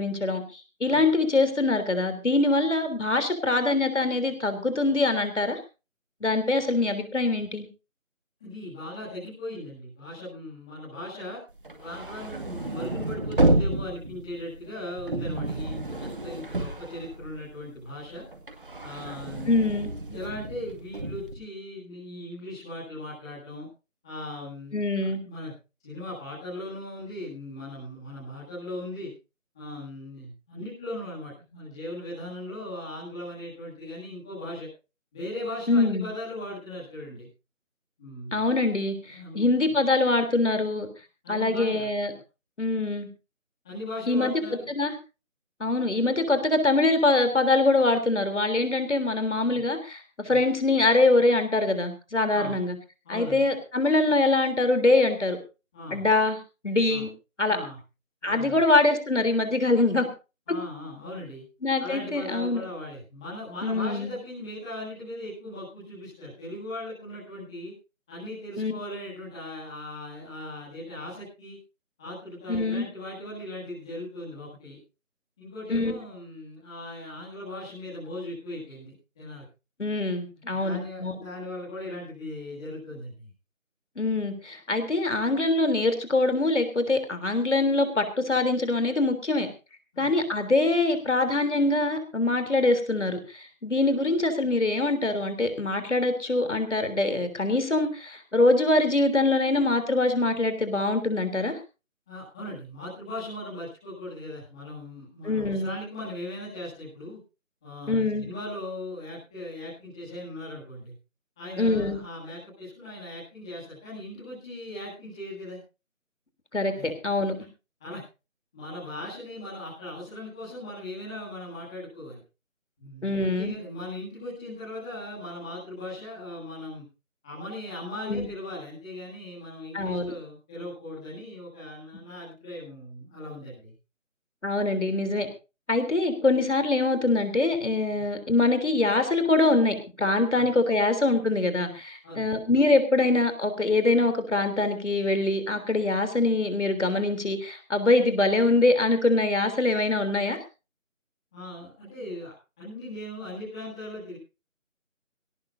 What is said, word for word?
వించడం ఇలాంటివి చేస్తున్నారు కదా! దీనివల్ల భాష ప్రాధాన్యత అనేది తగ్గుతుంది అనంటారా? దానిపై అసలు మీ అభిప్రాయం ఏంటి? ఇది బాగా తగ్గిపోయిందండి. భాష హ్మ్, మన భాష రాను రాను మరుగున పడిపోతుందేమో అనిపించేటట్టుగా ఉందనమాట. ఈ ఇంత ఇంత గొప్ప చరిత్ర ఉన్నటువంటి భాష. ఆహ్, హ్మ్. ఎలా అంటే వీళ్ళొచ్చి ఈ ఇంగ్లీష్ మాటలు మాట్లాడటం. ఆహ్, హ్మ్, హ్మ్. మన సినిమా పాటల్లోనూ ఉంది. మనం మన మాటల్లో ఉంది. ఆహ్, హ్మ్, అన్నిట్లోనూ అనమాట. మన జీవన విధానంలో ఆంగ్లం అనేటువంటిది గాని, ఇంకో భాష వేరే భాషలో అన్ని హ్మ్. పదాలు వాడుతున్నారు చూడండి. హ్మ్. అవునండి. హ్మ్. హిందీ పదాలు వాడుతున్నారు. అన్ని భా అలాగే హ్మ్. అన్ని ఈ భాషలు మధ్య వాడుతున్నారు. కొత్తగా అవును. ఈ మధ్య కొత్తగా తమిళ్ ప పదాలు గూడా వాడుతున్నారు. వాళ్ళేంటంటే మనం మామూలుగా హ్మ్. ఫ్రెండ్స్‌ని అరే! ఒరేయ్! అంటారు గదా! ఆ! సాధారణంగా. అయితే అవునండి. తమిళంలో ఎలా అంటారు? డే అంటారు. ఆ! డ, డి ఆ! అలా. ఆ! అది అవునండి. గూడా వాడేస్తున్నారు ఈ మధ్య కాలంలో. ఆ! ఆ! అవునండి. అలాంటి నాకైతే పదాలు అవును. కూడా వాడే మన మన భాష హ్మ్. తప్పించి మిగతా అన్నిటి మీద ఎక్కువ మక్కువ చూపిస్తారు. తెలుగు వాళ్ళకున్నటువంటి అన్నీ హ్మ్. తెలుసుకోవాలనేటువంటి ఆహ్, ఆహ్, ఆహ్, అదేంటి ఆసక్తి, ఆతృత హ్మ్. ఇలాంటి వాటి వల్ల ఇలాంటిది జరుగుతుంది ఒకటి. ఇంకోటేమో హ్మ్. హ్మ్, ఆహ్, ఆంగ్ల భాష మీద మోజు ఎక్కువైపోయింది జనాలకి. హ్మ్. అవును. దాని అవును. దానివల్ల కూడా ఇలాంటిది జరుగుతుందండి. హ్మ్. అయితే ఆంగ్లంలో నేర్చుకోవడము, లేకపోతే ఆంగ్లంలో పట్టు సాధించడం అనేది ముఖ్యమే. ఆ! కానీ అదే ప్రాధాన్యంగా మాట్లాడేస్తున్నారు. దీని గురించి అసలు మీరేమంటారు? అంటే మాట్లాడొచ్చు అంటారు డై కనీసం రోజువారీ జీవితంలోనైనా మాతృభాష మాట్లాడితే బావుంటుందంటారా? ఆ! అవునండి. మాతృభాష మనం మర్చిపోకూడదు గదా! మనం మన హ్మ్. అవసరానికి మనం ఏమైనా చేస్తాం. ఇప్పుడు ఆహ్, హ్మ్. సినిమాలో యాక్ట్ యాక్టింగ్ చేసాయన ఉన్నారనుకోండి. ఆయన హ్మ్. ఆ మేకప్ ఏసుకొని ఆయన యాక్టింగ్ చేస్తారు. కానీ ఇంటికొచ్చి యాక్టింగ్ చేయరు కదా! కరెక్టే. అవును. అలా మన భాషని మనం అక్కడ అవసరం కోసం మనం ఏమైనా మనం మాట్లాడుకోవాలి. హ్మ్. హ్మ్. అంతేగాని మన ఇంటికొచ్చిన తర్వాత మన మాతృభాష ఆహ్, మనం అమ్మని అమ్మ అనే హ్మ్. పిలవాలి. అంతేగాని మనం అవును. ఇంగ్లీష్‌లో పిలవకూడదని ఒక నా నా అభిప్రాయం అలా ఉందండి. అవునండి. నిజమే. అయితే కొన్ని సార్లు ఏమవుతుందంటే ఆహ్, మనకి యాసలు కూడా ఉన్నాయి. ఆ! ప్రాంతానికి ఒక యాస ఉంటుంది గదా! అవును. ఆహ్, మీరెప్పుడైనా ఒక ఏదైనా ఒక ప్రాంతానికి వెళ్లి అక్కడ యాసని మీరు గమనించి, అబ్బా! ఇది భలే ఉందే అనుకున్న యాసలేమైనా ఉన్నాయా? ఆ! అంటే అన్ని నేను అన్ని ప్రాంతాల్లో తిరిగాను.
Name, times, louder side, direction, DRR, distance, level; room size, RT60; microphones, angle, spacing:
voice 1, 0.0-5.6 6.2-7.7 19.5-19.9 24.7-25.2 35.7-36.1 38.3-40.9 41.3-42.1 42.6-43.1 44.1-44.3 44.7-44.9 45.6-52.8 53.1-55.4 55.9-56.4 56.6-57.1 57.4-57.6 58.2-60.1 61.6-62.6 63.6-64.1 68.6-68.7 72.5-72.9 75.7-75.9 79.8-81.1 84.0-89.5 90.0-101.6 105.2-105.7 107.9-108.3 111.6-112.0 116.5-117.4 123.0-123.5 128.1-128.3 129.7-130.1 134.4-135.3 135.7-150.4, left 2 dB, 60° left, 8 dB, 3.5 m, -24 dB
voice 2, 8.4-11.4 11.8-18.2 18.8-19.6 20.1-23.7 24.0-25.5 25.8-29.1 29.5-34.7 35.1-37.3 38.0-38.5 39.1-39.5 41.2-41.9 43.6-44.7 49.5-49.6 50.2-50.4 52.3-52.6 53.0-53.4 55.7-56.1 56.9-57.0 57.5-57.8 58.2-58.6 60.5-61.4 61.8-67.7 68.1-71.6 72.0-74.8 75.4-79.4 80.3-83.3 89.9-90.1 102.1-107.2 107.6-110.9 111.4-115.6 116.7-116.9 117.8-118.0 118.5-122.2 122.8-126.8 127.2-133.7 137.9-138.0 140.3-140.5 142.0-142.3 151.3-154.1, left 1 dB, 5° left, -12 dB, 2.3 m, -38 dB
sound 1, 11.6-17.7 18.0-21.3, right 2 dB, 40° right, 2.1 m, -29 dB
20.5 x 17.5 x 2.7 m, 0.31 s
figure-of-eight pair, 175°, 40 cm